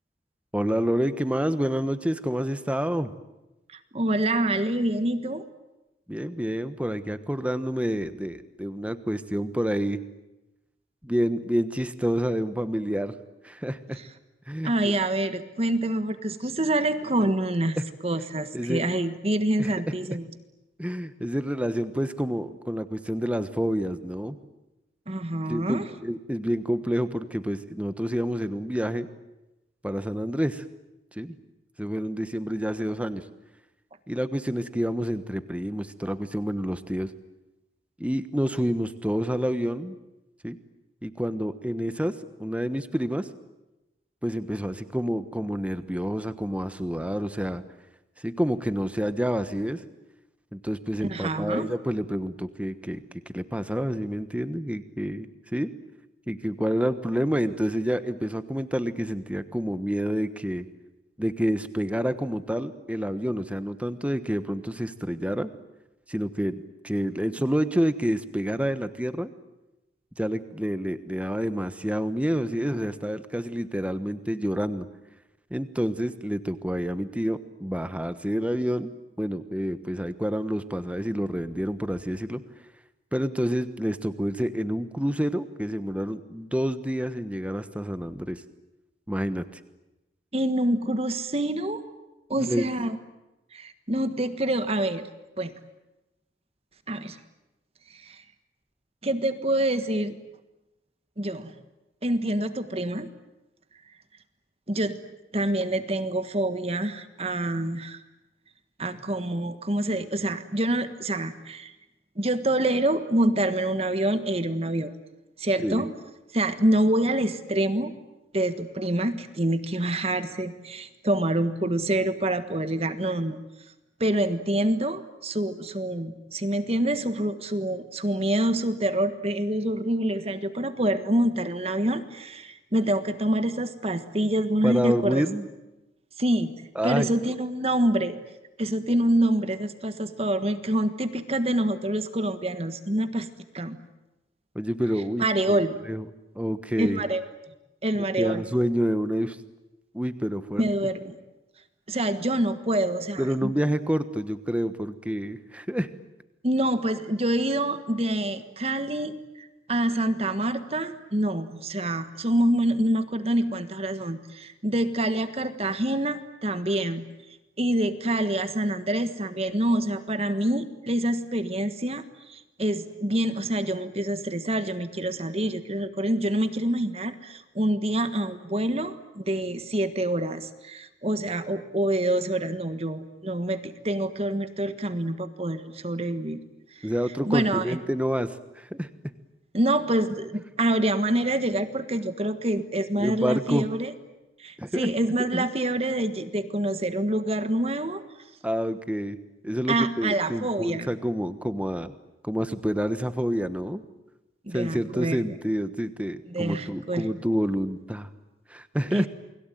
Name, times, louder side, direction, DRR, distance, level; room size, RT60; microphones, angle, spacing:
voice 1, 0.5-3.1 6.1-10.0 11.0-13.1 13.4-14.0 14.5-14.9 17.2-17.3 17.8-17.9 18.5-18.9 19.6-19.7 20.8-24.4 25.5-29.1 29.8-30.6 31.2-31.3 31.8-33.2 34.1-37.1 38.0-40.0 40.4-40.6 41.0-42.1 42.4-43.3 44.2-47.6 48.2-49.8 50.5-55.7 56.3-60.6 61.2-65.5 66.1-69.3 70.2-74.9 75.5-78.9 79.2-82.4 83.1-88.4 89.1-89.6 92.3-92.7 115.6-115.9 134.6-135.4 136.7-137.1 144.5-146.1 146.3-147.0 148.2-149.4 149.9-150.6 153.2-155.9 186.8-188.9 193.0-193.7 194.6-195.4 198.4-199.2 199.4-201.9 202.2-203.8 204.5-208.1 208.5-209.1, equal, 5° right, 11 dB, 1.2 m, -28 dB
voice 2, 3.9-5.4 14.6-17.8 18.0-20.2 25.1-25.9 51.0-51.7 90.3-91.8 92.3-93.0 93.5-95.0 95.4-95.5 96.9-97.2 98.0-98.2 99.0-100.2 101.2-101.5 102.0-103.1 104.7-105.0 105.3-108.0 108.8-111.7 112.2-114.9 115.4-115.9 116.3-117.9 118.3-123.4 124.0-135.3 136.2-136.5 136.8-138.2 138.6-143.3 143.5-143.8 145.2-145.8 146.8-147.3 147.8-148.4 150.6-151.2 151.9-153.5 156.4-167.0 167.6-186.4 186.8-186.9 187.2-187.8 189.5-193.9 194.4-198.0 199.7-200.9 204.4-205.2 206.3-207.1 208.9-209.1, right 1 dB, 30° right, 10 dB, 1.5 m, -26 dB
29.5 x 21.5 x 9.2 m, 0.98 s
head